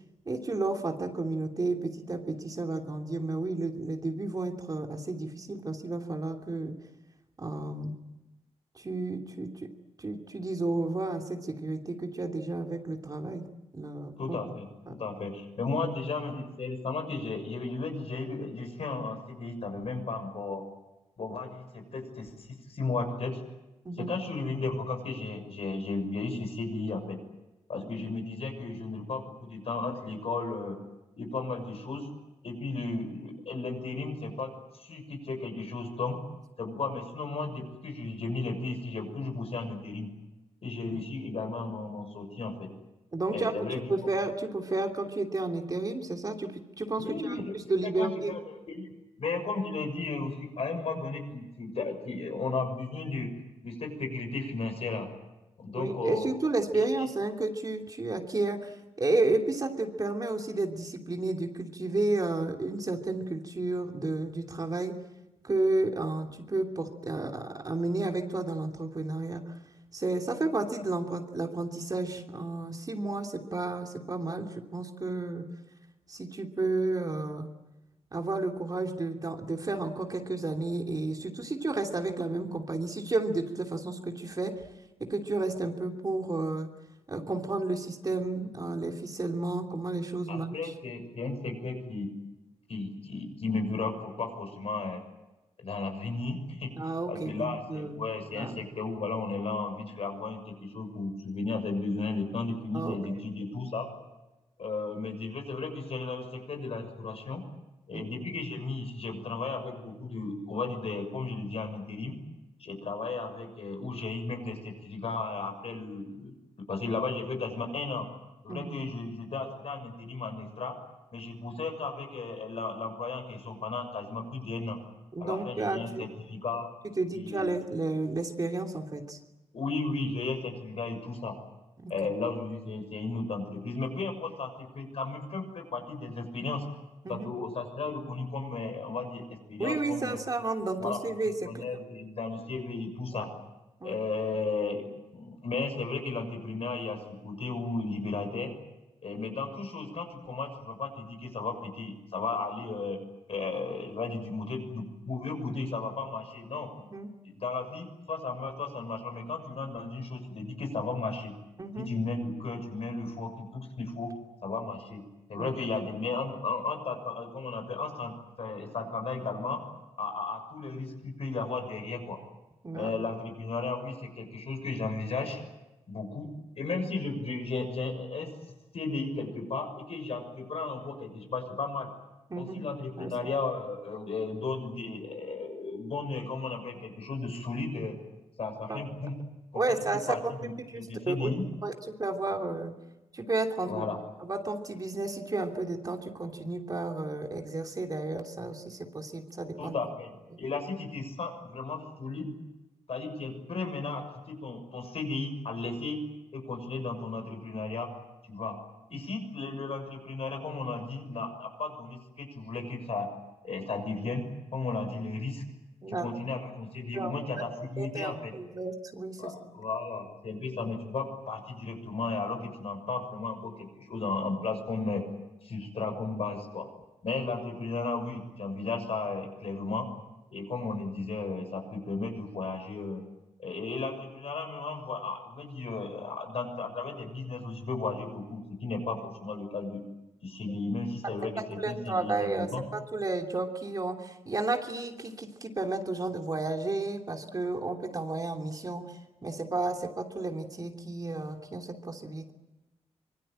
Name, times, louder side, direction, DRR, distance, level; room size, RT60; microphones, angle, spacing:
voice 1, 0.3-6.8 7.4-8.0 8.8-9.7 10.0-13.4 13.7-14.4 14.9-15.0 23.8-24.1 27.8-27.9 43.1-47.3 47.7-48.3 55.7-64.9 65.4-69.6 69.9-75.5 76.1-77.5 78.1-84.7 85.0-86.7 87.1-90.7 96.8-98.0 98.3-98.6 102.7-103.0 107.9-108.0 118.5-118.7 125.1-126.1 127.0-129.2 131.8-131.9 137.0-137.3 139.6-141.6 143.1-143.2 143.8-143.9 156.9-157.1 161.6-161.9 165.3-165.5 172.6-172.9 182.3-182.6 183.0-183.3 188.7-188.8 189.5-190.1 190.4-191.3 191.6-191.7 192.0-192.7 193.1-193.8 194.2-199.7 208.9-209.0 215.8-216.1 216.9-217.5 217.8-219.3 241.6-252.3, right 2 dB, 35° right, 3 dB, 3.0 m, -32 dB
voice 2, 14.2-20.6 21.2-23.4 24.0-27.2 27.7-30.8 31.2-32.1 32.4-36.2 36.6-40.1 40.6-42.7 43.3-43.9 47.0-48.9 49.2-53.3 53.6-55.1 55.6-56.3 56.7-57.1 90.3-92.1 92.7-95.0 95.6-103.9 104.6-107.4 107.9-112.2 112.6-118.1 118.4-120.8 121.1-124.8 125.2-126.7 127.1-127.5 129.5-131.4 131.9-136.6 137.1-140.2 140.8-141.0 141.4-143.3 143.8-148.5 149.0-153.0 153.3-156.7 157.2-161.3 161.8-164.1 164.4-169.6 170.0-172.2 172.7-175.4 175.9-176.3 176.6-178.3 178.7-181.9 182.4-188.0 188.4-189.2 189.5-189.6 189.9-191.4 193.6-194.0 199.6-202.3 202.9-206.0 206.3-207.9 208.3-208.6 208.9-213.1 213.4-215.4 215.9-218.3 219.2-225.0 225.4-226.7 227.0-229.9 230.3-233.0 233.4-239.8 240.2-242.7, left 3 dB, 60° left, 5 dB, 6.5 m, -35 dB
25.5 x 23.0 x 8.9 m, 1.0 s
wide cardioid pair, 105°, 12 cm